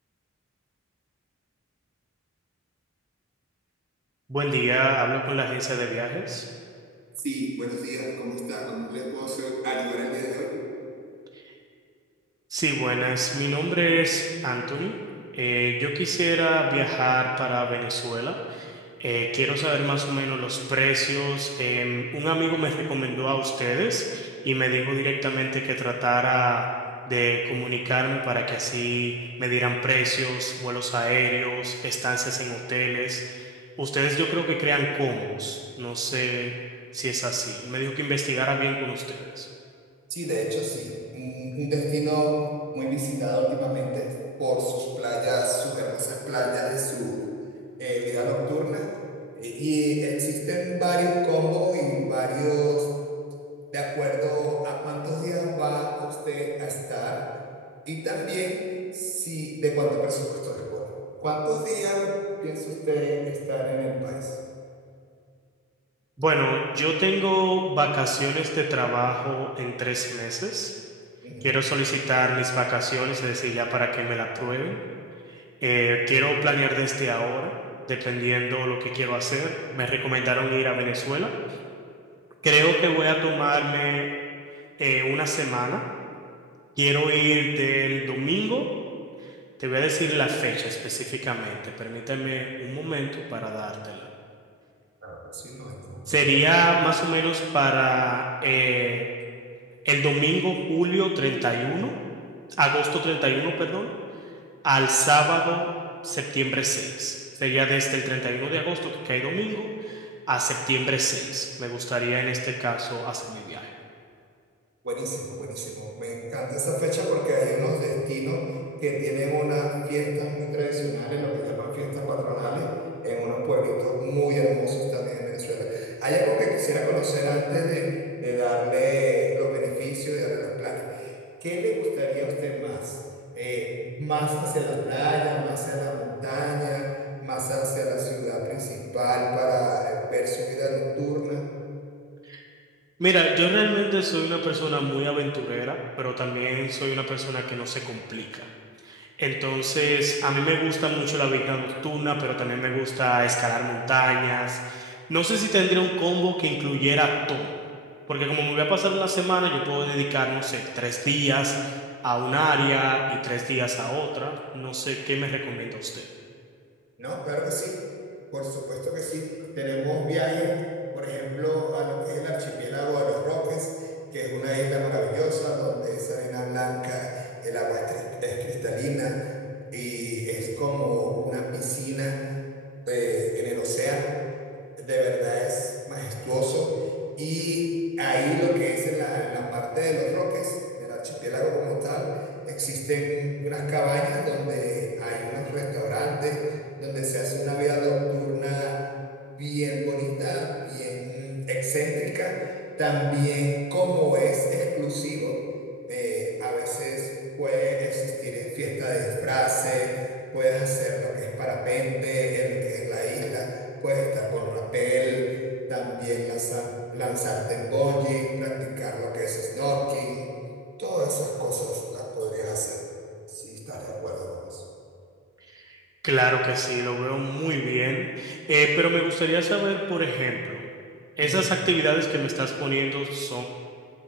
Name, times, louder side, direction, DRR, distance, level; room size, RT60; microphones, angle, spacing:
voice 1, 4.3-6.4 12.5-14.9 15.3-26.7 27.1-29.1 29.4-36.5 36.9-39.5 66.2-70.7 71.4-74.8 75.3-77.5 77.9-81.3 82.4-84.1 84.8-85.8 86.8-88.7 89.2-89.3 89.6-94.1 96.1-99.1 99.8-101.9 102.6-103.9 104.6-105.7 106.0-107.1 107.4-113.7 142.3-142.4 143.0-148.5 148.8-157.5 158.1-166.1 225.7-225.8 226.0-230.6 231.2-233.4, right 2 dB, 20° right, 2 dB, 0.5 m, -25 dB
voice 2, 7.2-10.7 40.1-42.4 42.7-44.1 44.4-47.2 47.8-48.9 49.3-52.9 53.7-57.2 57.9-58.6 58.9-60.9 61.2-62.1 62.4-64.4 71.2-71.5 95.0-96.5 114.8-122.7 123.0-131.1 131.4-133.0 133.3-141.4 167.0-167.8 168.3-170.6 170.9-179.3 179.7-182.2 182.9-184.1 184.8-186.9 187.2-198.8 199.4-205.4 205.9-207.1 207.4-215.4 215.7-220.3 220.8-222.8 223.3-224.6 231.2-231.4, right 1 dB, 50° right, -1 dB, 1.3 m, -27 dB
14.5 x 8.1 x 2.8 m, 2.3 s
head